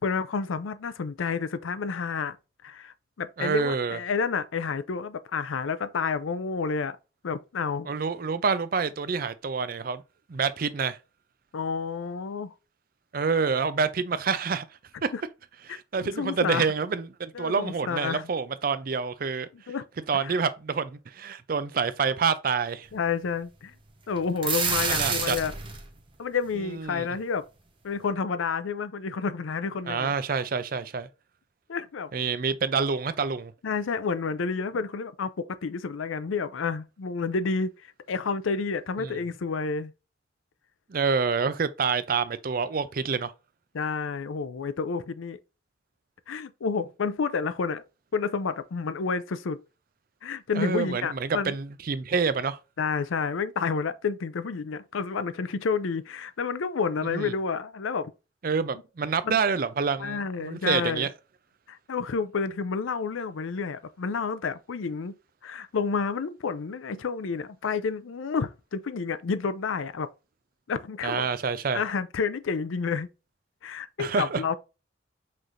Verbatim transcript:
เหมือนแบบความสามารถน่าสนใจแต่สุดท้ายมันหาแบบเไอ้เรียกว่าไอ้ไอ้ออนั่นอ่ะไอ้หายตัวก็แบบอ่าหายแล้วก็ตายแบบโง่ๆเลยอ่ะแบบเอารู้รู้ป่ะรู้ป่ะไอ้ตัวที่หายตัวเนี่ยเขาแบทพิตนะอ๋อเออเอาแบทพิตมาฆ่าแบทพิตเป็นคนแสดสงสารงแล้วเป็นเป็นตัวล่องหน่าสงสารนนะแล้วโผล่มาตอนเดียวคือคือตอนที่แบบโดนโดนสายไฟพาดตายใช่ใช่โอ้โหลงมาอย่างขนาดจัดซวยอ่ะแล้วมันจะมีอืใครนะที่มแบบเป็นคนธรรมดาใช่ไหมมันมีคนธรรมดาด้วยคนหอ่านึ่งอ่ะ ใช่ใช่ใช่ใช่ แบบมีมีเป็นตาลุงนะตาลุงใช่ใช่เหมือนเหมือนจะดีแล้วเป็นคนที่แบบเอาปกติที่สุดแล้วกันที่แบบอ่ะมุงเงินจะดีแต่ไอความใจดีเนี่ยทำให้ตัวเองซอืมวยเออก็คือตายตามไอตัวอ้วกพิษเลยเนาะใช่โอ้โหไอตัวอ้วกพิษนี่โอ้โหมันพูดแต่ละคนอ่ะคุณสมบัติแบบมันอวยสุดๆจนเอถึงผู้หญิงอเหมือนอ่ะมันเหมือนกับเป็นทีมเทพอะเนาะใช่ใช่แม่งตายหมดแล้วจนถึงตัวผู้หญิงอ่ะความสามารถของฉันคือโชคดีแล้วมันก็บ่นอะไรไม่รู้อืมอ่ะแล้วแบบเออแบบมันนับมันได้ด้วยเหรอพลังใช่พิเศใช่ ษอย่างเงี้ยแล้วคือประเด็นคือมันเล่าเรื่องไปเรื่อยๆอะแบบมันเล่าตั้งแต่ผู้หญิงลงมามันผลเรื่องไอ้โชคดีเนี่ยไปจนอื้อจนผู้หญิงอ่ะยึดรถได้อ่ะแบบแล้วมันก็อ่าแบบใช่ใช่ อ่าเธอนี่เจ๋งจริงๆเลยไอ้กลับ รับ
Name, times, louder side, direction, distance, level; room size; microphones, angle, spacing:
voice 1, 0.0-2.4 2.6-7.0 7.2-7.9 11.5-12.5 15.1-15.2 15.7-16.7 17.3-18.3 19.5-19.8 20.2-20.4 22.9-23.7 24.1-25.5 26.2-27.4 27.8-30.1 31.7-32.1 33.6-39.9 43.7-45.4 46.3-47.8 48.1-49.6 50.2-51.6 52.8-58.1 59.2-59.4 60.0-61.1 61.7-65.1 65.4-70.1 70.7-71.2 71.7-73.1 73.6-74.5, left 5 dB, 85° left, 0.5 m, -30 dB
voice 2, 3.4-4.0 7.9-10.0 10.3-11.0 13.1-14.7 15.0-15.1 15.7-19.5 20.1-22.9 24.9-25.4 26.6-27.1 29.9-31.1 32.1-33.5 39.0-39.2 40.9-43.3 50.5-52.6 57.0-57.3 58.4-61.1 71.0-71.8 74.0-74.4, right 5 dB, 45° right, 0.4 m, -27 dB
sound 1, 24.2-25.8, right 5 dB, 25° right, 0.8 m, -27 dB
5.8 x 3.2 x 2.6 m
head